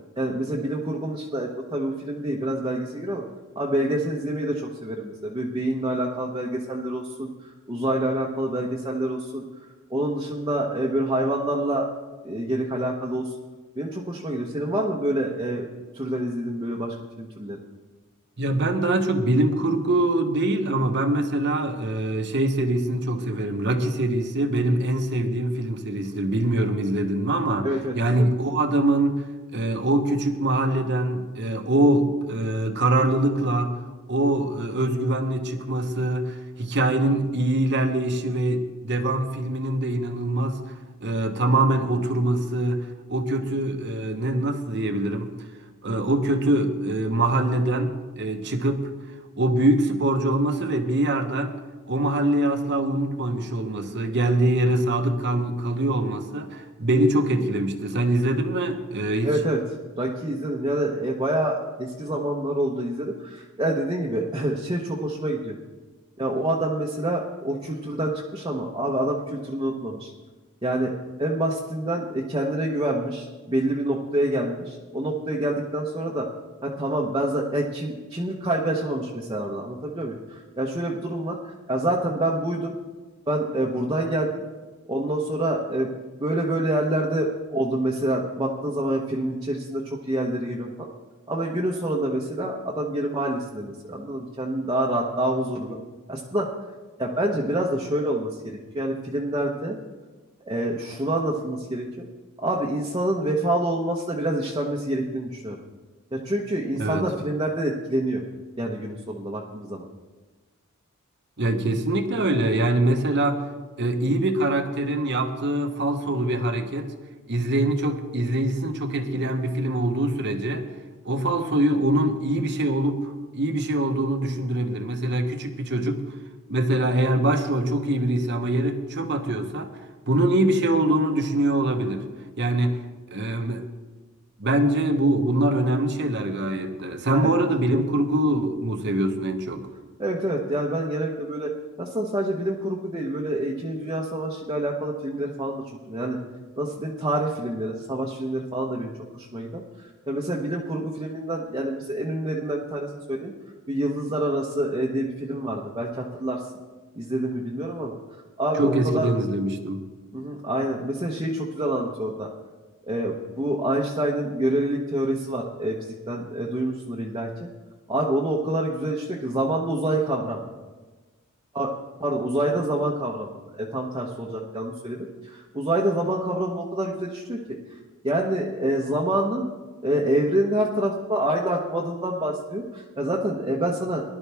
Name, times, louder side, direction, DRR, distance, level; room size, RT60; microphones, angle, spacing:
voice 1, 0.2-3.2 3.6-7.3 7.7-9.4 9.9-11.9 12.2-13.3 13.8-15.7 15.9-17.6 27.6-28.3 59.2-59.6 60.0-65.6 66.2-70.1 70.6-70.9 71.2-76.3 76.6-82.7 83.3-84.4 84.9-85.9 86.2-90.9 91.3-95.8 96.1-96.5 97.0-99.8 100.4-102.1 102.4-105.6 106.1-108.2 108.6-109.8 137.1-137.3 140.0-141.5 141.8-146.2 146.6-149.6 150.1-153.3 153.7-156.4 157.0-158.0 158.4-159.1 160.1-162.3 162.9-167.5 167.9-170.5 171.5-171.7 172.0-177.6 178.0-179.5 179.8-184.0, right 1 dB, 20° right, -2 dB, 1.0 m, -27 dB
voice 2, 18.4-27.7 27.9-29.2 29.5-33.7 34.1-40.6 41.0-45.3 45.8-48.9 49.4-51.5 51.9-59.3 106.8-107.1 111.4-113.4 113.8-116.9 117.3-120.6 121.0-126.0 126.5-129.7 130.1-132.0 132.4-132.8 133.1-133.6 134.4-139.6 158.6-159.8, right 1 dB, 55° right, 7 dB, 1.1 m, -23 dB
18.5 x 11.5 x 3.5 m, 1.3 s
head